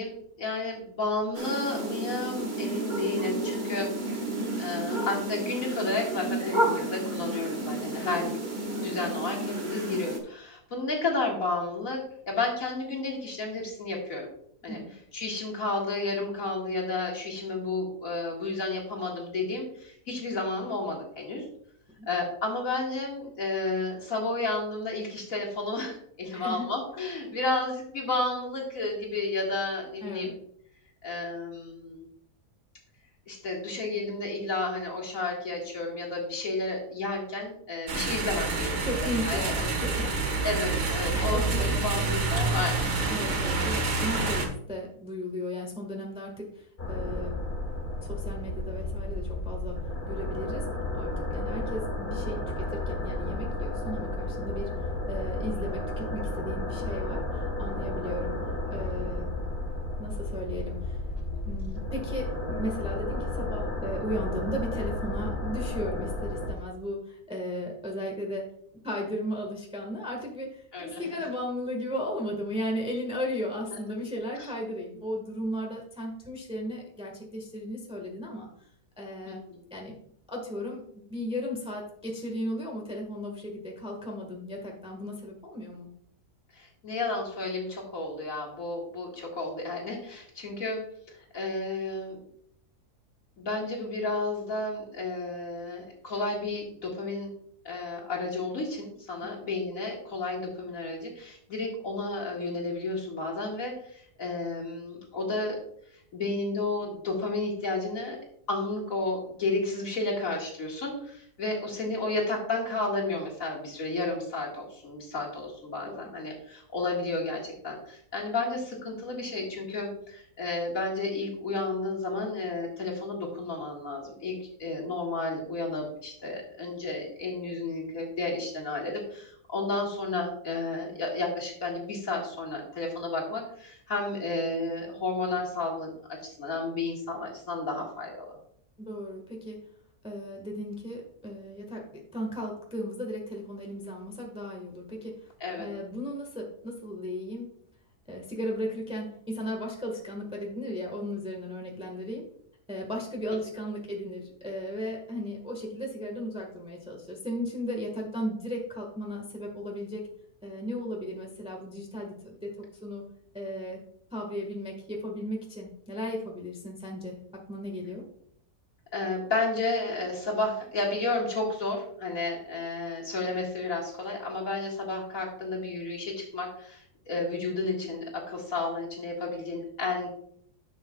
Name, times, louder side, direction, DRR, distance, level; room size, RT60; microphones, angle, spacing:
voice 1, 0.0-8.4 8.8-14.3 14.6-14.8 15.1-21.5 22.1-30.3 31.0-32.1 33.3-39.6 40.4-43.0 61.3-61.5 70.7-71.0 74.4-74.5 79.3-79.6 86.5-92.2 93.4-97.3 97.6-105.6 106.1-108.2 108.5-138.3 145.4-145.7 168.9-180.1, left 3 dB, 55° left, -2 dB, 2.2 m, -32 dB
sound 1, 1.3-10.2, right 2 dB, 30° right, 1.3 m, -31 dB
voice 2, 26.3-26.7 30.0-30.3 38.8-40.1 41.1-41.8 43.1-47.4 48.0-49.8 50.1-50.7 50.9-58.4 58.7-59.3 60.0-61.0 61.4-68.4 68.8-78.5 79.0-79.4 79.7-79.9 80.3-85.9 99.2-99.5 115.8-116.1 138.8-139.6 140.0-145.3 145.6-147.5 148.1-152.3 152.7-160.1 160.4-163.0 163.3-163.8 164.1-167.2 167.5-168.0, left 1 dB, 5° right, 0 dB, 1.3 m, -36 dB
sound 2, 37.9-44.4, right 3 dB, 85° right, 2.0 m, -28 dB
sound 3, 46.8-66.5, left 1 dB, 40° left, 3.1 m, -32 dB
11.0 x 6.4 x 2.3 m, 0.66 s
omnidirectional pair, 1.7 m